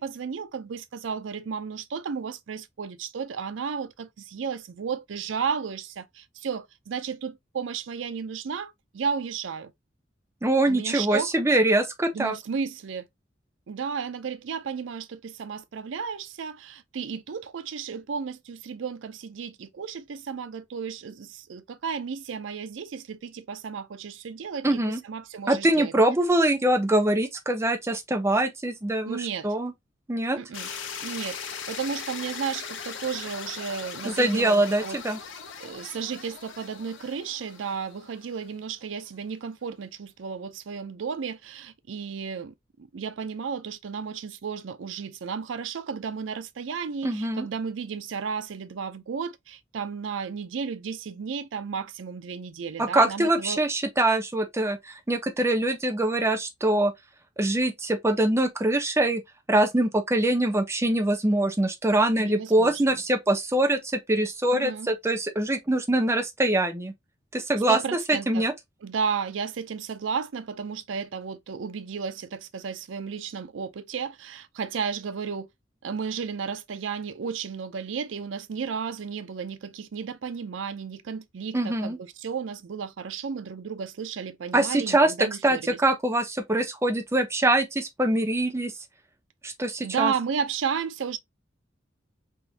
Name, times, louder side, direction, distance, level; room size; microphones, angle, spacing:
voice 1, 0.0-9.7 10.7-11.3 12.1-13.1 13.7-25.9 29.0-29.5 30.4-30.7 31.0-31.4 31.7-35.0 35.6-42.5 42.9-53.6 62.1-63.0 64.5-64.9 67.7-68.5 68.8-75.5 75.8-85.8 89.8-91.2, right 6 dB, 90° right, 0.5 m, -33 dB
voice 2, 10.4-12.4 24.6-25.0 25.5-29.7 30.1-30.4 34.0-35.2 47.0-47.5 52.8-56.9 57.4-59.2 59.5-63.8 64.1-66.9 67.3-67.8 68.1-68.5 81.5-82.0 84.5-85.1 85.4-88.7 89.4-90.1, right 1 dB, 15° right, 0.6 m, -23 dB
sound 1, 30.5-38.5, left 6 dB, 85° left, 0.6 m, -39 dB
3.5 x 2.5 x 2.7 m
head